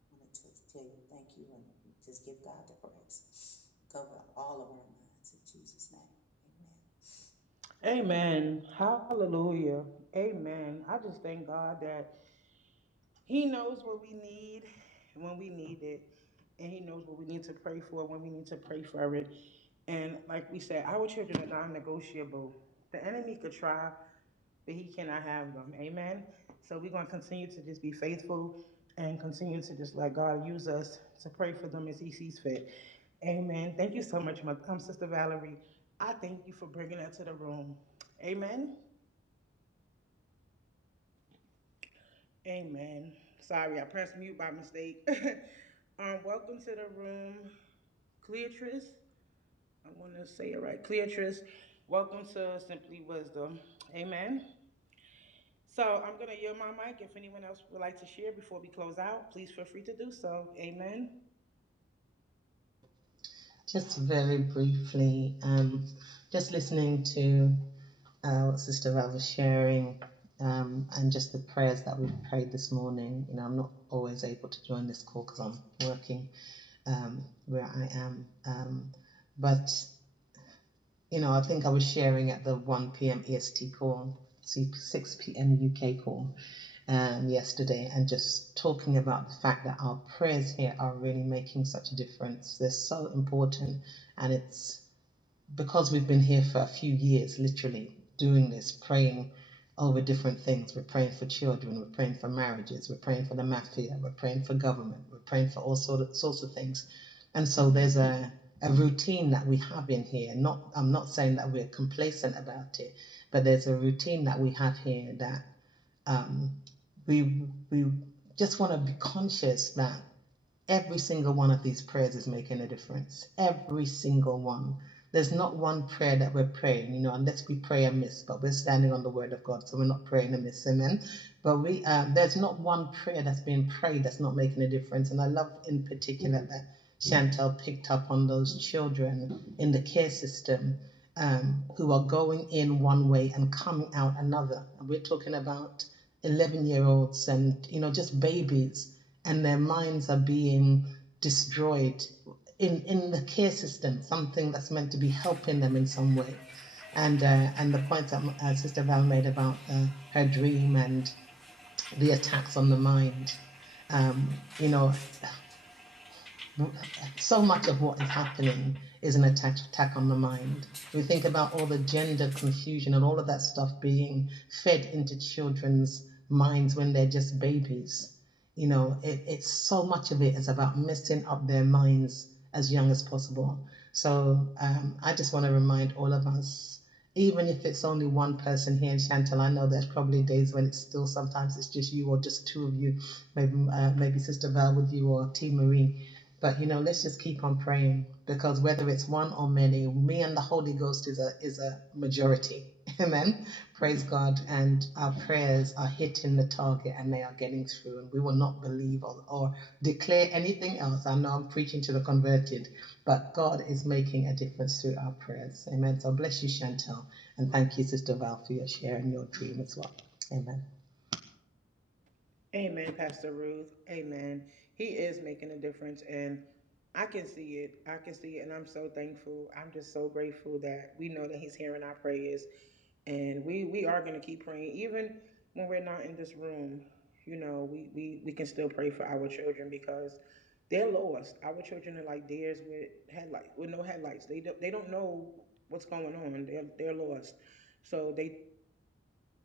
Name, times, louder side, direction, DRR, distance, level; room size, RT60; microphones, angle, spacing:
voice 1, 0.1-6.1 6.4-7.3, left 1 dB, 35° left, 5 dB, 2.4 m, -51 dB
voice 2, 7.8-12.1 13.3-16.0 16.6-19.6 19.9-22.5 22.9-23.9 24.7-26.2 26.7-28.5 29.0-35.6 36.0-37.7 38.2-38.7 42.4-43.1 43.4-47.6 48.3-48.9 49.8-54.5 55.0-55.4 55.8-61.1 222.5-226.4 226.9-232.6 233.1-235.1 235.5-236.9 237.3-240.4 240.7-245.3 245.7-248.3, right 3 dB, 40° right, 11 dB, 1.1 m, -37 dB
voice 3, 63.2-67.7 68.2-70.1 70.4-78.9 79.4-79.9 80.5-80.6 81.1-84.2 84.4-94.8 95.5-97.9 98.2-108.3 108.6-115.4 116.1-116.6 117.1-118.0 118.4-120.0 120.7-136.7 137.0-140.8 141.2-145.9 146.2-148.9 149.2-151.0 151.2-152.3 152.6-161.1 161.8-165.4 166.1-166.3 166.6-170.7 170.9-176.0 176.3-178.1 178.6-182.2 182.5-186.8 187.2-219.9 220.3-220.7, right 2 dB, 25° right, 8 dB, 0.5 m, -29 dB
sound 1, 155.0-172.6, equal, ahead, 1.3 m, -48 dB
23.5 x 8.3 x 6.5 m, 0.66 s
head